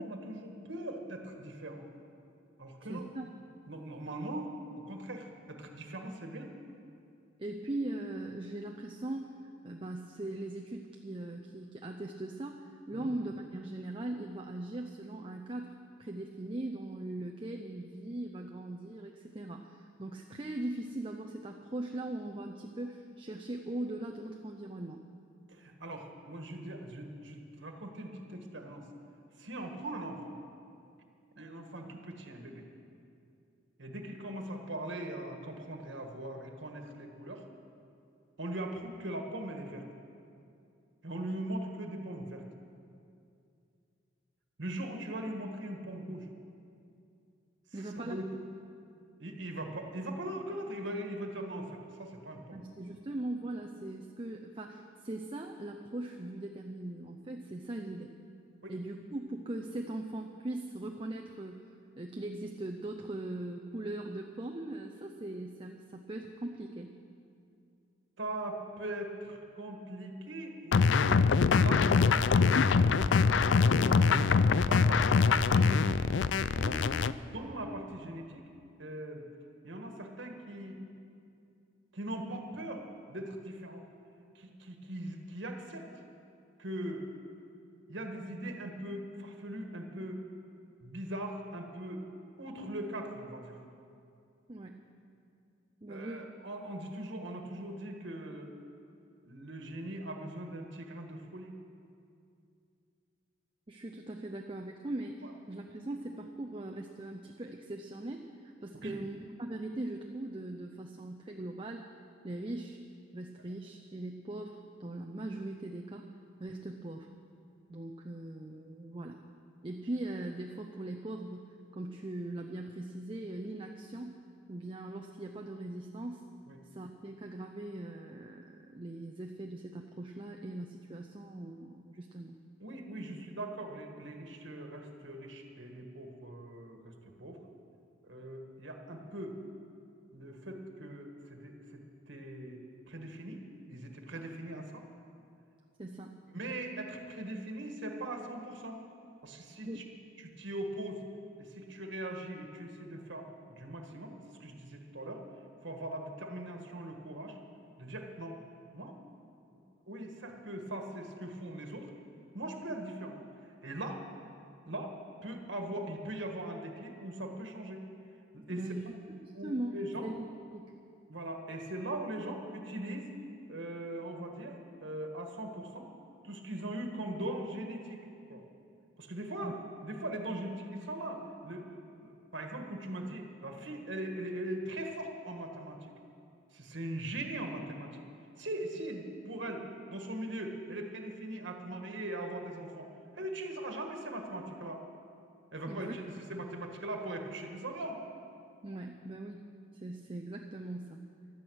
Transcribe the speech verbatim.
on a toujours peur d'être différent. Alors que C'est non, ça. non, normalement, au contraire, être différent, c'est bien. Et puis, euh, j'ai l'impression, euh, ben, c'est les études qui, euh, qui, qui attestent ça, l'homme, de manière générale, il va agir selon un cadre prédéfini dans lequel il vit, il va grandir, et cetera. Donc, c'est très difficile d'avoir cette approche-là où on va un petit peu chercher au-delà de notre environnement. Alors, moi, je vais, dire- je, je vais te raconter une petite expérience. Si on prend un enfant, un enfant tout petit, un bébé, et dès qu'il commence à parler, à comprendre et à voir et connaître les couleurs, on lui apprend que la pomme, elle est verte. Et on lui montre que des pommes vertes. Le jour où tu vas lui montrer une pomme rouge, Il ne va pas ça- la... il, il va pas, il va pas la reconnaître. Il va, il va dire non, ça, ça, c'est pas une pomme. C'est justement, voilà, c'est ce que, enfin, c'est ça l'approche du déterminé. En fait, c'est ça l'idée. Oui. Et du coup, pour que cet enfant puisse reconnaître euh, qu'il existe d'autres euh, couleurs de pommes, euh, ça, c'est, ça, ça peut être compliqué. Ça peut être compliqué. Dans la partie génétique, euh, il y en a certains qui, qui n'ont pas peur d'être différents, qui, qui, qui, qui acceptent qu'il y a des idées un peu farfelues, un peu bizarres, un peu outre le cadre, on va dire. Ouais. Bah oui. Euh, on, on dit toujours, on a toujours dit que le génie a besoin d'un petit grain de folie. Je suis tout à fait d'accord avec toi, mais j'ai l'impression que ces parcours euh, restent un petit peu exceptionnels parce que, en vérité, je trouve de, de façon très globale, les riches restent riches et les pauvres, dans la majorité des cas, restent pauvres. Donc euh, voilà. Et puis, euh, des fois, pour les pauvres, comme tu l'as bien précisé, euh, l'inaction, ou bien lorsqu'il n'y a pas de résistance, Oui. ça fait qu'aggraver euh, les effets de cette approche-là et la situation, euh, justement. Oui, oui, je suis d'accord. Les, les riches restent riches et les pauvres euh, restent pauvres. Euh, Il y a un peu le fait que c'était c'était prédéfini. Ils étaient prédéfinis à ça. C'est ça. Mais être prédéfini, c'est pas à cent pour cent. Parce que si Oui. tu tu t'y opposes et si tu réagis et tu essaies de faire du maximum, c'est ce que je disais tout à l'heure, il faut avoir la détermination, le courage de dire non, moi, oui, certes que ça c'est ce que font les autres, moi je peux être différent. Et là, là, peut avoir, il peut y avoir un déclic où ça peut changer. Et c'est là où Justement, les c'est gens, voilà, et c'est là où les gens utilisent, euh, on va dire, euh, à cent pour cent tout ce qu'ils ont eu comme don génétique. quoi. Parce que des fois, des fois les dons génétiques, ils sont là. Le- par exemple, quand tu m'as dit, la fille, elle, est elle est- elle est très forte en mathématiques. C'est c'est une génie en mathématiques. Si, si, pour elle, dans son milieu, elle est prédéfinie à te marier et à avoir des enfants, elle n'utilisera jamais ces mathématiques-là. Elle ne va pas utiliser ces mathématiques-là pour éplucher des avions. Ouais, ben oui, c'est c'est exactement ça.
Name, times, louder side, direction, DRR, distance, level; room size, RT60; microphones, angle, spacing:
voice 1, 0.0-1.8 2.6-3.0 3.7-4.5 4.9-6.6 12.9-13.1 25.5-28.9 29.4-30.3 31.4-32.6 33.8-37.4 38.4-39.8 41.0-42.4 44.6-46.3 47.7-48.3 49.2-51.7 52.0-52.6 58.6-58.7 68.2-71.9 72.3-73.1 73.8-74.3 74.6-75.9 76.5-76.8 77.2-78.5 78.8-79.3 79.6-80.8 81.9-82.8 83.1-83.8 84.3-85.9 86.6-87.1 87.9-90.2 90.8-92.0 92.4-93.6 95.9-98.5 99.2-101.5 105.2-105.3 108.8-109.0 126.5-126.6 132.6-136.9 137.2-137.4 138.0-139.4 140.1-141.6 142.1-143.4 143.7-144.8 146.3-148.8 149.2-149.8 150.2-151.0 151.4-155.2 155.6-157.4 157.8-158.4 158.7-158.9 159.5-159.6 159.9-161.9 162.3-163.2 163.6-164.0 164.7-165.0 165.2-167.8 168.3-168.6 169.3-170.1 171.1-173.1 173.5-175.9 176.2-178.0 178.3-178.4 179.0-179.6 179.8-185.9 186.5-188.0 188.4-192.9 193.1-194.8 195.5-198.0, right 1 dB, 70° right, 4 dB, 1.6 m, -40 dB
voice 2, 2.9-3.2 7.4-15.7 16.0-25.0 47.7-48.2 52.5-58.1 58.7-61.7 62.0-67.0 94.5-94.8 95.8-96.3 103.7-111.9 112.2-112.8 113.1-116.1 116.4-117.1 117.7-119.2 119.6-124.1 124.5-126.2 126.7-132.3 145.8-146.2 149.7-149.8 168.5-168.8 169.2-170.7 179.4-179.5 195.7-196.0 198.6-199.4 199.8-201.0, right 1 dB, 25° right, 2 dB, 0.6 m, -40 dB
sound 1, 70.7-77.1, left 5 dB, 65° left, 0.4 m, -24 dB
16.5 x 12.0 x 6.3 m, 2.5 s
head